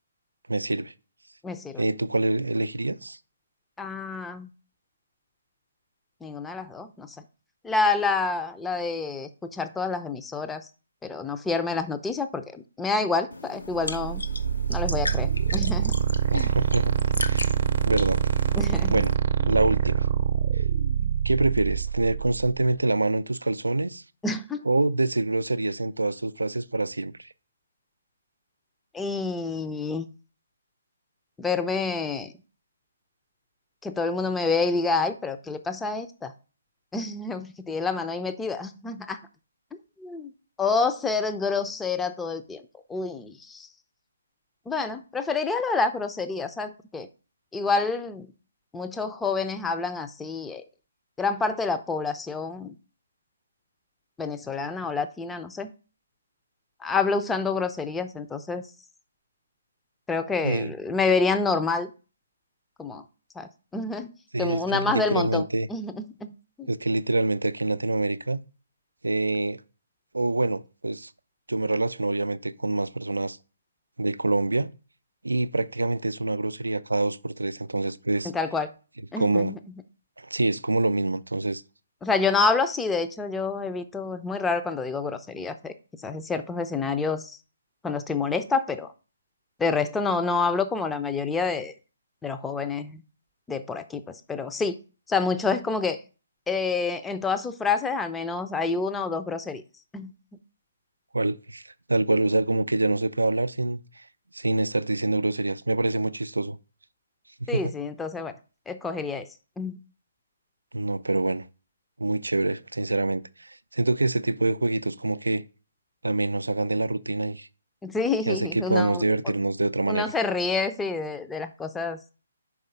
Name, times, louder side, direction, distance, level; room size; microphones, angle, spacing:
voice 1, 0.5-0.9 1.8-3.2 16.3-16.9 17.3-17.5 17.8-18.2 18.9-19.1 19.5-20.1 21.2-24.0 24.7-27.3 60.4-60.7 64.3-65.7 66.7-68.4 69.0-69.6 70.1-71.1 71.5-73.4 74.0-74.7 75.2-78.3 79.2-79.5 80.2-81.6 101.1-103.8 104.3-106.6 107.4-107.7 110.7-111.5 112.0-115.4 116.0-117.5 118.3-120.1, right 2 dB, 85° right, 0.4 m, -26 dB
voice 2, 1.4-1.8 3.8-4.5 6.2-7.2 7.6-10.7 11.0-14.2 14.7-16.0 16.3-16.5 18.6-18.9 24.2-24.7 28.9-30.1 31.4-32.3 33.8-36.3 36.9-39.2 40.0-40.3 40.6-42.6 42.9-43.7 44.7-47.1 47.5-48.3 48.7-50.6 51.2-52.7 54.2-55.7 56.8-58.6 60.1-61.9 62.8-63.0 63.4-64.1 64.4-66.7 78.2-78.7 79.1-79.6 82.0-85.7 86.0-87.4 87.8-88.9 89.6-91.7 92.2-93.0 93.5-94.8 95.1-96.0 96.5-99.6 99.9-100.1 107.5-108.3 108.7-109.3 109.6-109.8 117.8-119.0 119.9-122.0, left 4 dB, 10° left, 0.5 m, -28 dB
sound 1, 13.3-19.1, left 2 dB, 80° left, 0.7 m, -36 dB
sound 2, 13.8-22.7, right 8 dB, 50° right, 0.7 m, -25 dB
5.3 x 4.8 x 5.3 m
figure-of-eight pair, 140°, 0 cm